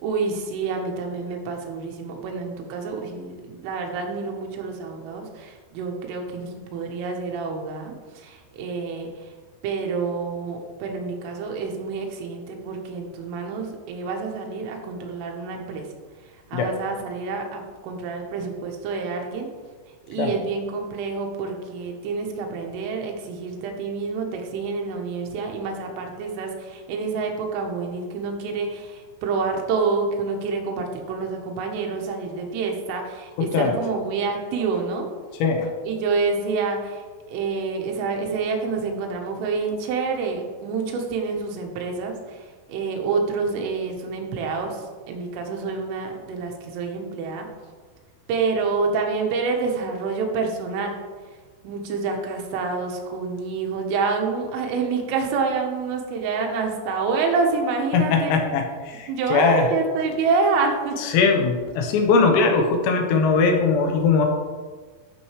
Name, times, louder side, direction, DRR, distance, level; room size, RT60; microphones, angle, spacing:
voice 1, 0.0-9.1 9.6-15.9 16.5-19.5 20.1-35.1 35.9-37.0 37.3-47.5 48.3-51.0 51.6-58.4 59.1-61.0, right 4 dB, 80° right, 2 dB, 3.5 m, -27 dB
voice 2, 33.4-33.8 35.4-35.7 57.9-59.7 61.0-64.3, left 4 dB, 90° left, 3 dB, 3.8 m, -20 dB
12.0 x 6.4 x 3.2 m, 1.5 s
omnidirectional pair, 5.9 m